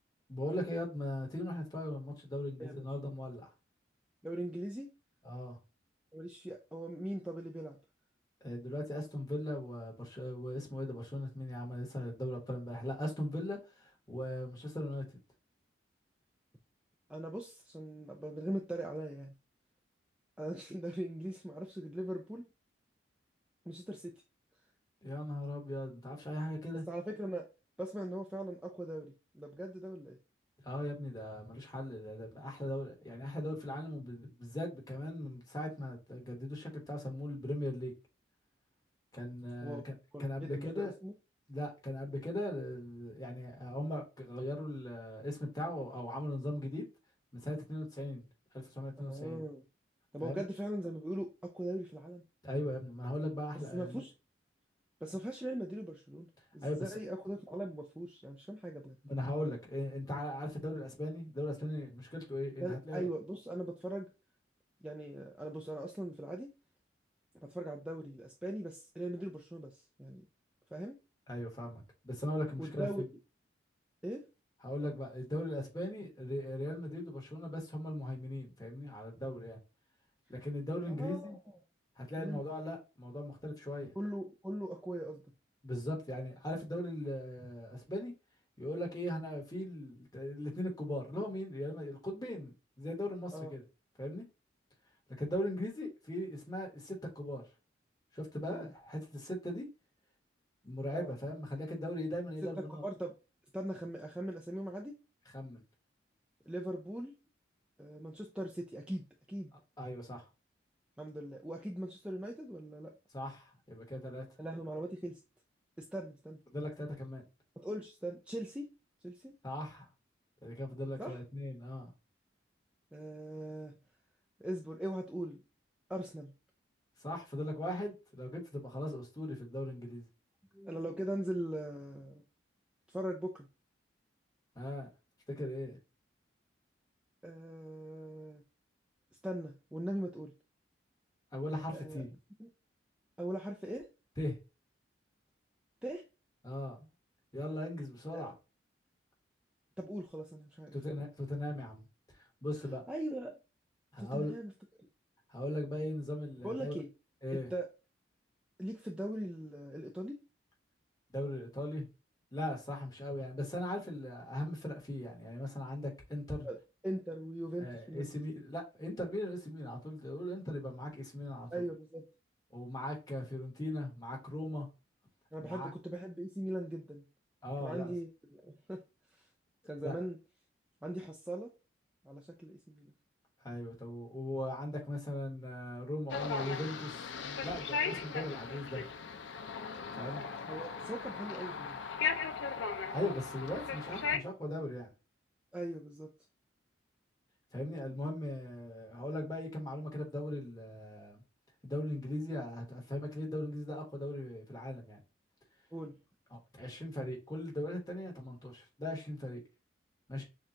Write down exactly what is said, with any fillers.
بقول لك ايه ياض، ما تيجي نروح نتفرج على ماتش الدوري الانجليزي يعني النهارده مولع. دوري انجليزي. اه. ماليش فيه. هو مين طب اللي بيلعب؟ آه، دلوقتي استون فيلا وبرش... واسمه ايه ده، برشلونه مين يا عم؟ لسه الدوري ابطال امبارح. لا، استون فيلا ومانشستر يونايتد. انا بص عشان ابقى من غير ما تتريق عليا يعني. انا في الدوري الانجليزي ما اعرفش غير ليفربول ومانشستر سيتي. يا نهار ابيض، ما تعرفش اي حاجه بس كده؟ على فكره انا بسمع ان هو فعلا اقوى دوري، ده بجد ده ولا ايه؟ اه يا ابني، ده ملوش حل. ده, ده احلى دوري، يعني احلى دوري في العالم، وبالذات كمان من ساعه ما جددوا الشكل بتاعه سموه البريمير ليج. كان آه، هو كان كان قبل اتغير كده. اسمه. لا، كان قبل كده. آه، يعني هم غيروا الاسم بتاعه او عملوا نظام جديد من سنه اتنين وتسعين، ألف وتسعمية اتنين وتسعين. اه طب هو بجد فاهم. فعلا زي ما بيقولوا اقوى دوري في العالم. ايوه يا ابني، ما انا هقول لك بقى بس ما احلى. فيهوش بس ما فيهاش ريال مدريد وبرشلونه، ايوه بس ازاي اقوى دوري في العالم ما فيهوش؟ يعني مش فاهم حاجه بجد. انا هقول لك إيه، انت عارف الدوري الاسباني؟ الدوري الاسباني مشكلته ايه؟ ان لا لا، هتلاقي. ايوه بص انا بتفرج. يعني انا بص انا اصلا في العادي بتفرج على الدوري الاسباني بس ريال مدريد وبرشلونه بس يعني. فاهم. ايوه فاهمك، بس انا هقول لك المشكله في والدوري إيه؟ ايه. هقول لك بقى الدوري الاسباني ري- ريال مدريد وبرشلونه بس هم المهيمنين، فاهمني، على الدوري يعني. لكن الدوري الانجليزي اه هتلاقي الموضوع، فهمت. لا، موضوع مختلف شويه. كله كله اقوياء قصدك. بالظبط، يعني عارف الدوري الاسباني يقول لك ايه؟ انا في الاثنين الكبار اللي هو مين؟ ريال مدريد، القطبين زي الدوري المصري اه كده، فاهمني. لكن الدوري الانجليزي في اسمها الستة الكبار. شفت بقى حتة الستة دي؟ مرعبة، اه فاهم، مخليك الدوري دايما ايه، ستة ضرب كبار. نار. طب استنى أخم- اخمن اساميهم عادي. خمن. ليفربول. آه، مانشستر سيتي اكيد اكيد. آه، ايوه صح. الحمد لله، واكيد مانشستر يونايتد ولا لا؟ صح، يبقى كده ثلاثة. لا معلوماتي خلصت. استنى استنى. فاضل لك ثلاثة كمان. ما تقولش استنى. تشيلسي تشيلسي. صح. يبقى كده فاضل لك صح. اثنين. اه. آه... اصبر، اوعى تقول ارسنال. صح، فاضل لك واحد. لو جبت تبقى خلاص اسطوري في الدوري الانجليزي. انا لو كده انزل آه، اتفرج بكره. اه، تفتكر ايه؟ آه... استنى والنبي ما تقول. اولها حرف آه... تي. اول حرف ايه؟ ت. ت. اه. يلا انجز آه... بسرعة. طب قول خلاص انا مش عارف توتنهام، قول. توتنهام يا عم. بص بقى. ايوه هقول توتنهام افتكر. هقول لك بقى ايه نظام بقول لك الدوري. ايه، ايه؟ انت ليك في الدوري ال- الايطالي؟ الدوري الايطالي؟ لا الصراحه مش قوي يعني، بس انا عارف ال- اهم فرق فيه، يعني يعني مثلا عندك انتر. انتر ويوفنتوس آه، اي والناس سي دي. ميلان. لا، انتر ميلان، اي سي ميلان على طول. تقول انتر يبقى معاك اي سي ميلان على طول. ايوه بالظبط. ومعاك فيورنتينا، معاك روما. انا بحب معاك. كنت بحب اي سي ميلان جدا. كان اه لا. عندي كان لا. زمان عندي حصالة على شكل اي سي ميلان. ايوه، طب وعندك مثلا آه، روما قلنا، ويوفنتوس. لا، ده اسم الدوري العجوز ده، فاهم. هو بس هو كان حلو قوي زمان. ايوه بس دلوقتي مش أق- مش اقوى دوري يعني. ايوه بالظبط. فاهمني. المهم آه، هقول لك بقى ايه كام معلومه كده في دوري ال- آه، الدوري الانجليزي. هتفهمك ليه الدوري الانجليزي ده اقوى دوري في العالم يعني. قول. اه، عشرين فريق، كل الدوريات التانية تمنتاشر، ده عشرين فريق. ماشي.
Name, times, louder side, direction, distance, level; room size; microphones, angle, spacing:
voice 1, 0.3-3.5 5.2-5.6 8.4-15.0 25.0-26.8 30.6-37.9 39.1-39.9 40.2-40.9 41.5-46.9 47.3-48.3 48.6-49.4 50.2-50.4 52.4-54.0 56.6-57.0 59.1-63.1 71.3-73.1 74.6-79.6 80.3-81.4 82.0-83.9 85.6-88.1 88.6-92.5 92.8-93.6 94.0-94.2 95.2-97.4 98.1-99.6 100.6-102.9 105.3-105.6 109.8-110.3 113.1-114.2 116.5-117.2 119.4-119.9 120.4-121.9 127.0-130.1 134.5-134.9 135.4-135.8 141.3-142.1 144.2-144.4 146.4-146.9 147.3-148.3 150.7-151.8 152.1-152.8 153.9-154.3 155.3-156.8 157.2-157.5 161.1-161.9 162.3-166.5 167.6-171.6 172.5-174.7 175.4-175.7 177.4-177.9 179.8-180.0 183.4-187.0 187.4-188.8 189.9-190.2 192.9-194.9 197.5-201.2 201.6-205.0 206.3-209.4 210.1-210.2, left 1 dB, 20° left, 1.3 m, -39 dB
voice 2, 4.2-4.9 6.1-7.8 17.1-19.3 20.4-22.5 23.7-24.1 26.9-27.5 27.8-30.2 39.6-39.8 40.1-41.1 49.0-49.6 50.1-52.2 53.7-54.1 55.0-56.3 56.5-59.0 62.6-64.1 64.8-66.5 67.4-70.3 70.7-71.0 72.6-73.0 74.0-74.3 80.9-81.4 82.2-82.4 84.0-85.2 93.3-93.5 98.5-98.7 100.9-101.1 102.4-103.1 103.5-105.0 106.5-107.2 107.8-109.5 111.0-112.9 114.4-115.2 115.8-116.4 117.6-118.7 119.0-119.4 121.0-121.2 122.9-123.8 124.4-125.4 125.9-126.3 130.5-132.2 132.9-133.5 137.2-138.4 139.2-140.3 141.7-142.0 142.4-142.5 143.2-143.9 145.8-146.0 148.1-148.3 149.8-150.7 152.9-153.4 154.0-154.5 156.4-156.9 157.3-157.7 158.6-160.2 166.4-166.6 166.8-168.1 171.5-172.1 175.3-177.0 177.6-178.8 179.1-179.3 179.6-180.2 180.8-181.5 182.0-182.9 190.5-191.8 195.5-196.1 205.7-206.0, right 1 dB, 5° right, 0.4 m, -40 dB
sound 1, 186.1-194.2, left 5 dB, 75° left, 0.5 m, -37 dB
6.6 x 2.4 x 2.8 m
head